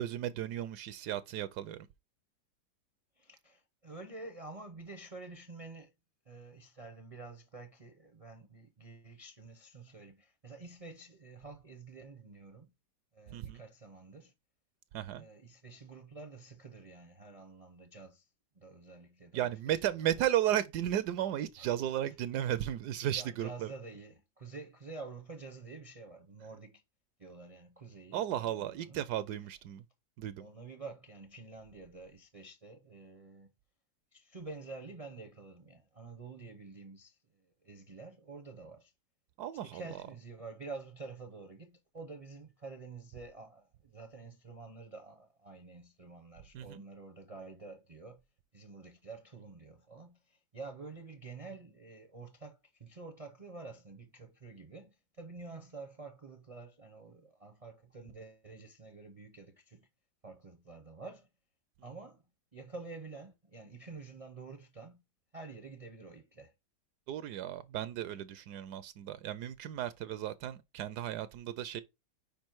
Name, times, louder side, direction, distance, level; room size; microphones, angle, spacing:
voice 1, 0.0-1.9 13.3-13.6 14.9-15.2 19.3-23.7 28.1-29.8 30.2-30.4 39.4-39.8 46.5-46.8 67.1-71.8, right 12 dB, 75° right, 1.1 m, -34 dB
voice 2, 3.2-5.9 6.3-12.7 13.1-14.3 15.1-18.3 18.5-20.1 21.6-21.7 22.1-22.7 23.1-26.8 27.2-29.0 30.4-33.5 34.1-38.9 39.6-48.2 48.5-59.9 60.2-61.3 61.8-62.2 62.5-65.0 65.3-66.5, right 3 dB, 40° right, 0.5 m, -49 dB
5.3 x 5.0 x 4.5 m
omnidirectional pair, 1.8 m